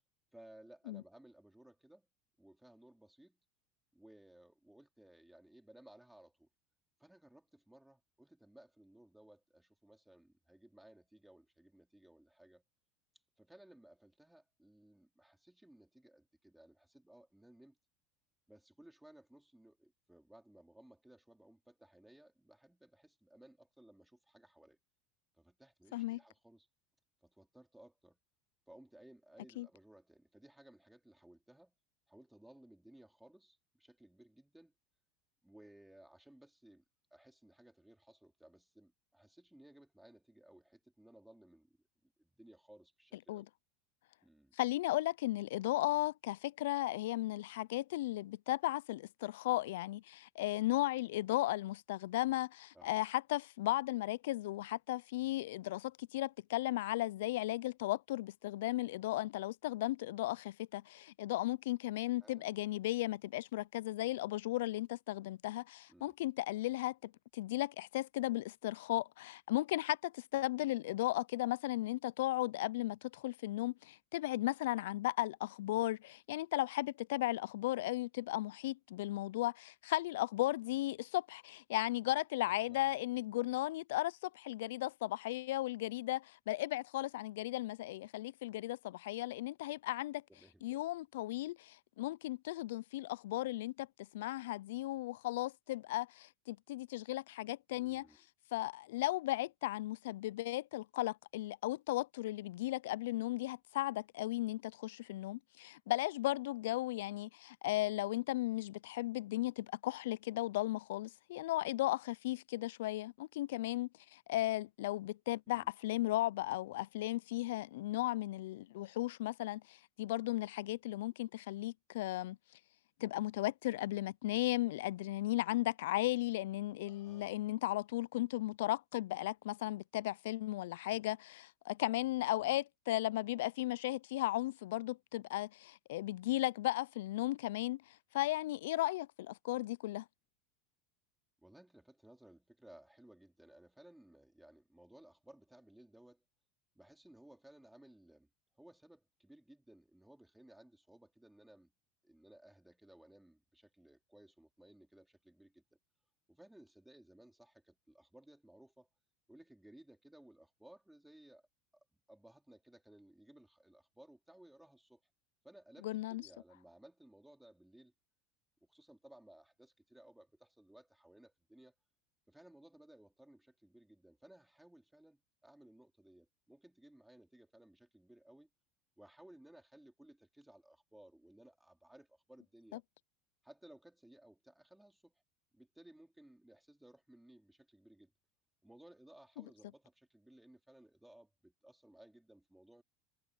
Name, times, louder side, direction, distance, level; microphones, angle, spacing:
voice 1, 0.3-2.1 2.4-3.4 3.9-6.5 7.0-12.6 13.4-17.8 18.5-24.8 25.4-26.7 27.2-28.2 28.7-31.7 32.1-34.7 35.4-36.8 37.1-43.5 44.2-44.6 52.7-53.0 62.2-62.5 65.9-66.2 82.5-82.9 90.3-90.6 97.7-98.3 115.5-115.7 126.9-127.4 132.4-132.6 141.4-146.2 146.8-151.7 152.0-155.6 156.3-158.9 159.3-161.4 162.1-165.0 165.4-167.9 168.6-171.7 172.3-178.5 179.0-182.8 183.4-185.1 185.5-188.1 188.6-192.8, right 1 dB, 5° right, 3.7 m, -61 dB
voice 2, 44.6-90.2 90.6-93.9 94.1-98.0 98.5-122.4 123.0-137.8 138.1-140.0 165.8-166.2, left 16 dB, 85° left, 0.3 m, -36 dB
supercardioid pair, 175°, 0 cm